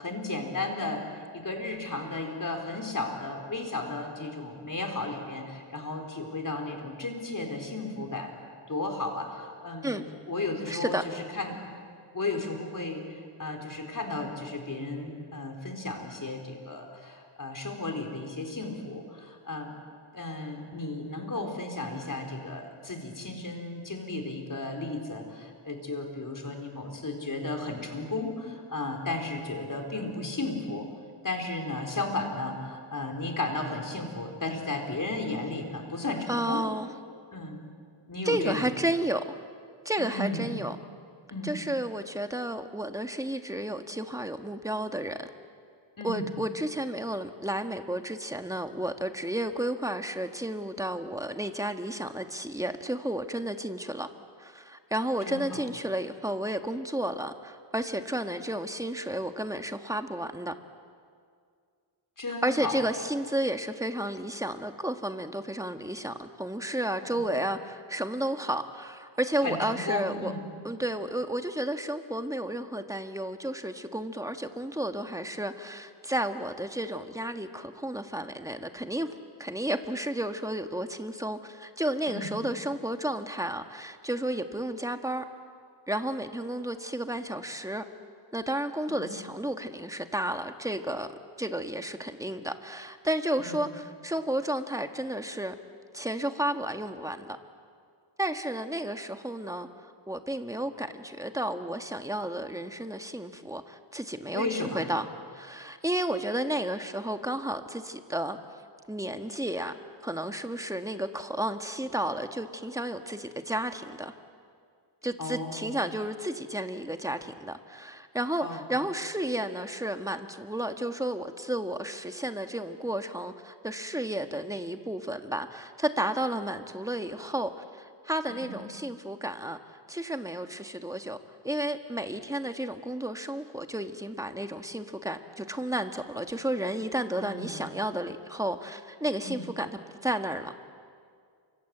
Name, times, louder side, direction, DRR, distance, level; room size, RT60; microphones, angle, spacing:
voice 1, 0.0-8.3 8.7-11.6 12.1-19.7 20.1-30.9 31.2-36.6 37.3-37.6 38.1-38.7 40.0-40.5 41.3-41.5 46.0-46.3 55.3-55.7 62.2-62.9 67.0-67.2 69.4-70.4 82.1-82.3 88.9-89.1 93.4-93.7 104.3-104.9 115.2-115.8 118.4-118.7 128.3-128.5 137.2-137.6 139.2-139.5, left 2 dB, 40° left, 3 dB, 4.8 m, -34 dB
voice 2, 10.7-11.0 36.3-36.9 38.2-39.2 39.8-40.8 41.4-45.3 46.0-54.1 54.4-60.5 62.4-70.3 70.6-79.1 79.4-85.2 85.9-87.8 88.3-91.1 91.4-95.5 95.9-97.3 98.2-105.0 105.3-108.4 108.9-109.7 110.0-114.1 115.0-129.6 129.9-131.2 131.4-140.5, right 1 dB, 5° right, 7 dB, 1.6 m, -32 dB
28.5 x 25.0 x 8.0 m, 2.2 s
wide cardioid pair, 100°, 48 cm